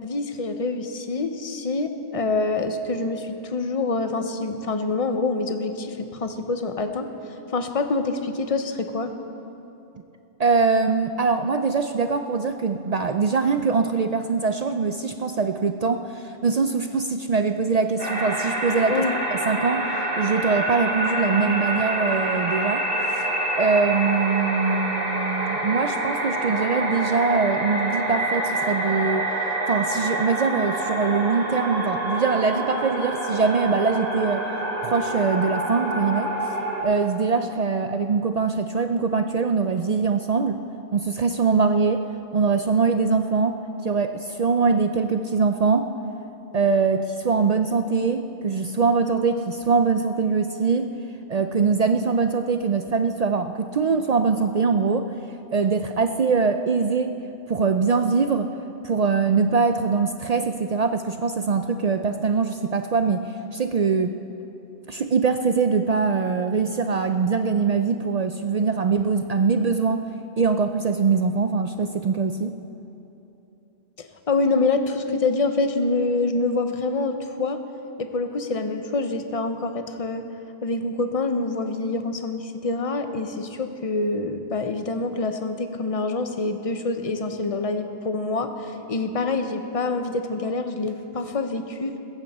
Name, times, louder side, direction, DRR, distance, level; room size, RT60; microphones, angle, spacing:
voice 1, 0.0-7.1 7.5-9.1 18.9-19.1 74.0-77.6 78.0-80.2 80.6-91.9, left 3 dB, 35° left, 7 dB, 0.8 m, -26 dB
voice 2, 10.4-22.9 23.1-23.3 23.6-36.3 36.8-40.6 40.9-42.0 42.3-45.9 46.5-50.9 51.3-55.1 55.5-57.2 57.5-58.5 58.8-64.2 64.9-70.0 70.4-72.5, right 5 dB, 60° right, 7 dB, 0.4 m, -23 dB
sound 1, 18.0-36.8, right 1 dB, 35° right, 1.9 m, -27 dB
16.0 x 14.5 x 4.2 m, 2.9 s
omnidirectional pair, 1.1 m